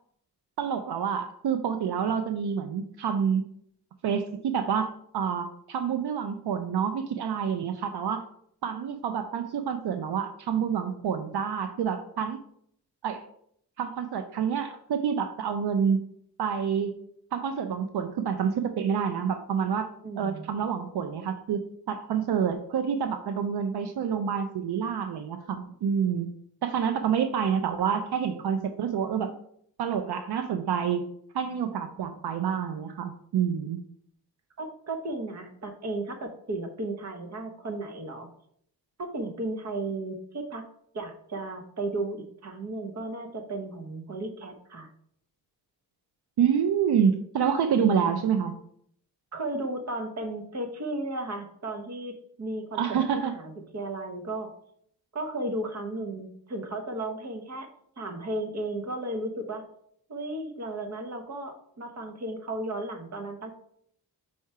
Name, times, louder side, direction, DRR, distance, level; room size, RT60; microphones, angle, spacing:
voice 1, 0.6-3.4 4.0-8.2 8.6-12.4 13.0-13.2 13.8-16.0 16.4-16.9 17.3-19.9 20.2-21.6 21.9-26.3 26.6-29.3 29.8-31.0 31.3-33.8 46.4-48.5 52.7-53.3, right 7 dB, 75° right, 8 dB, 0.6 m, -28 dB
voice 2, 20.0-20.5 34.6-38.3 39.0-40.6 40.9-44.9 49.3-54.5 55.1-57.7 58.0-59.7 60.1-63.5, right 2 dB, 45° right, 5 dB, 0.9 m, -34 dB
4.6 x 4.3 x 4.7 m, 0.67 s
wide cardioid pair, 165°, 39 cm